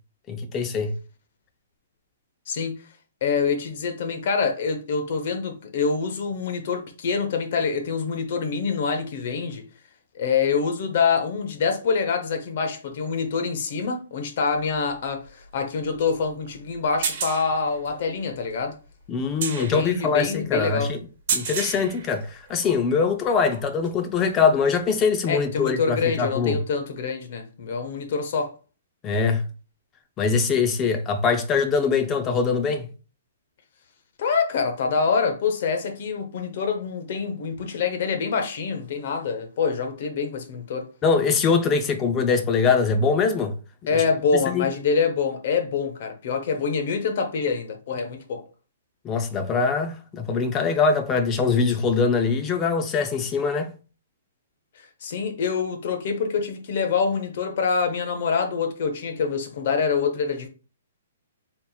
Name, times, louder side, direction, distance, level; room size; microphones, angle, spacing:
voice 1, 0.3-0.9 19.1-21.0 21.3-26.6 29.0-29.4 30.2-32.9 41.0-43.5 43.9-44.0 44.5-44.7 49.0-53.7, left 5 dB, 20° left, 0.5 m, -23 dB
voice 2, 2.5-2.8 3.2-9.6 10.1-18.7 19.6-20.9 25.3-28.5 34.2-40.9 43.9-48.4 55.0-60.5, left 5 dB, 55° left, 0.9 m, -25 dB
sound 1, 14.5-22.8 23.3-24.1 25.4-25.5, right 6 dB, 50° right, 1.0 m, -33 dB
4.1 x 3.5 x 2.3 m
hypercardioid pair, 155°, 0 cm